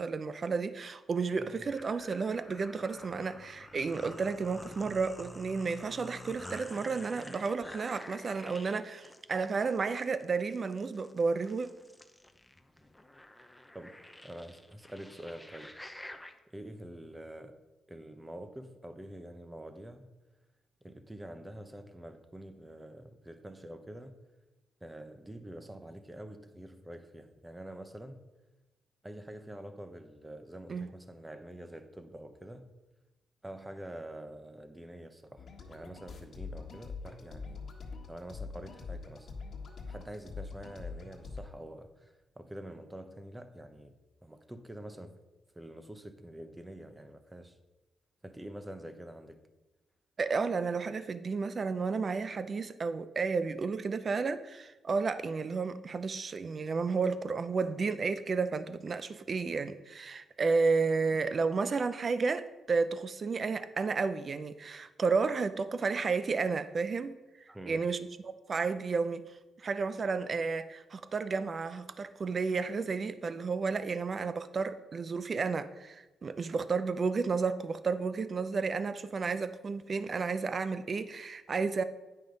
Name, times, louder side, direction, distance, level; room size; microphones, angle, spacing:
voice 1, 0.0-11.7 30.7-30.9 50.2-67.2 67.7-81.8, right 4 dB, 45° right, 0.6 m, -32 dB
sound 1, 1.4-16.3, left 1 dB, 10° left, 0.8 m, -49 dB
voice 2, 14.2-15.8 16.5-17.6 17.9-20.1 20.8-24.2 24.8-28.3 29.0-32.7 33.4-37.6 38.1-39.3 39.9-43.9 44.2-45.2 45.5-47.6 48.2-49.4 67.5-67.9, right 1 dB, 15° right, 1.0 m, -46 dB
sound 2, 35.4-41.4, left 4 dB, 60° left, 1.5 m, -44 dB
9.4 x 5.6 x 5.2 m
supercardioid pair, 65°, 0 cm